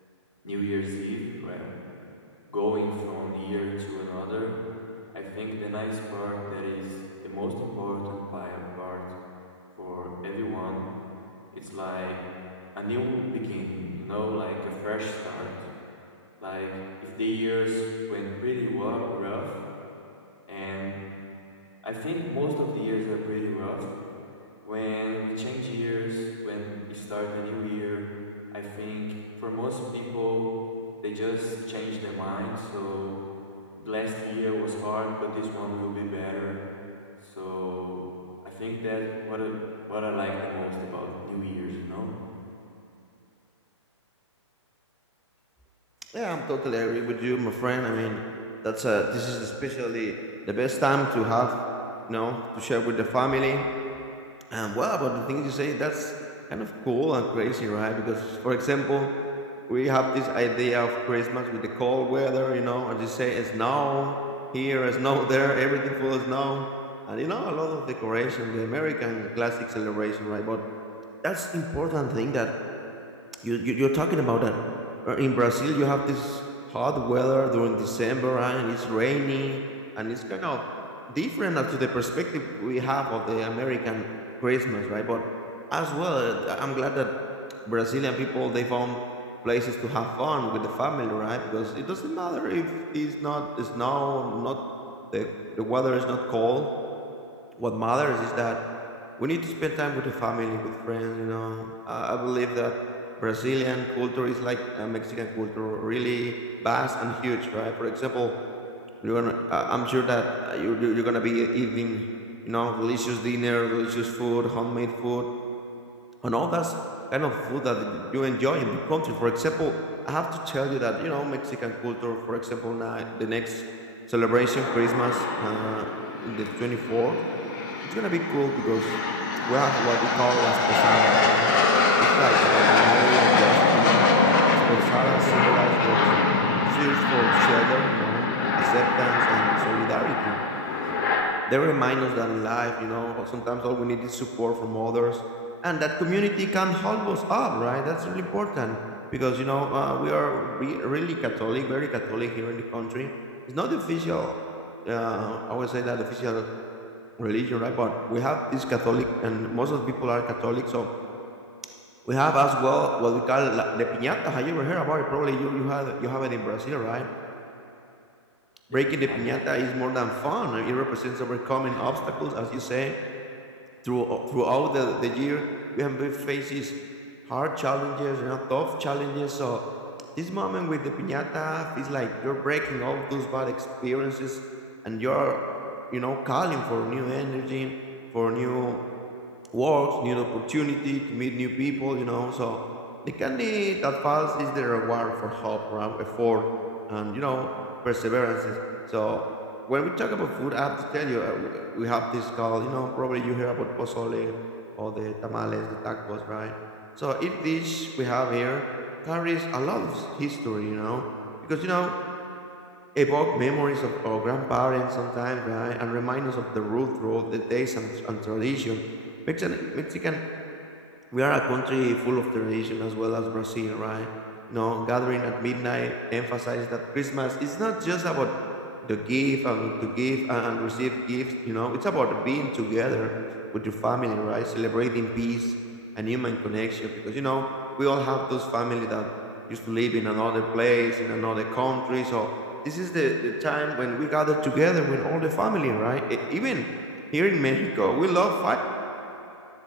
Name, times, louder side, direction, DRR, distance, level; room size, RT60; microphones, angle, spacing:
voice 1, 0.4-1.7 2.5-4.5 5.1-9.0 9.8-10.8 11.5-12.2 12.7-15.5 16.4-16.7 17.0-19.5 20.5-21.0 21.8-23.9 24.6-28.0 28.5-29.1 29.4-30.5 31.0-33.2 33.7-36.6 37.2-38.0 38.4-39.5 39.8-42.1 168.9-169.4 171.6-172.1, left 1 dB, 90° left, -5 dB, 2.6 m, -31 dB
voice 2, 46.1-48.2 48.6-50.2 50.5-51.6 52.1-53.7 54.5-56.1 56.5-59.1 59.7-64.1 64.5-66.7 67.1-70.6 71.2-72.5 73.4-74.6 75.1-76.4 76.7-79.6 80.0-80.6 81.1-84.0 84.4-85.3 85.7-87.1 87.7-89.0 89.4-94.6 95.1-96.7 97.6-98.6 99.2-102.7 103.2-106.3 106.6-108.3 109.0-112.1 112.4-115.3 116.2-116.7 117.1-119.8 120.1-123.6 124.1-125.9 126.2-127.2 127.8-129.0 129.5-131.5 132.0-134.1 134.7-136.1 136.7-138.3 138.6-140.4 141.5-145.2 145.6-148.8 149.1-153.1 153.5-154.3 154.8-156.5 157.2-160.9 162.1-167.1 168.7-172.9 173.8-175.5 175.8-176.7 177.3-179.6 180.2-184.4 184.8-185.4 185.9-187.7 188.1-188.8 189.5-192.6 193.0-196.5 196.9-197.5 197.8-198.6 198.9-199.3 199.7-204.3 204.8-206.5 207.0-208.6 209.0-211.0 211.4-211.9 213.0-218.8 219.3-220.2 221.1-224.1 224.5-228.4 228.8-233.1 233.5-235.5 236.0-237.5 237.8-239.1 239.5-242.3 242.6-246.7 247.1-248.6, right 1 dB, ahead, 3 dB, 0.3 m, -27 dB
sound 1, 124.3-141.2, left 4 dB, 40° left, 1.2 m, -23 dB
13.0 x 10.0 x 3.5 m, 2.7 s
figure-of-eight pair, 130°, 16 cm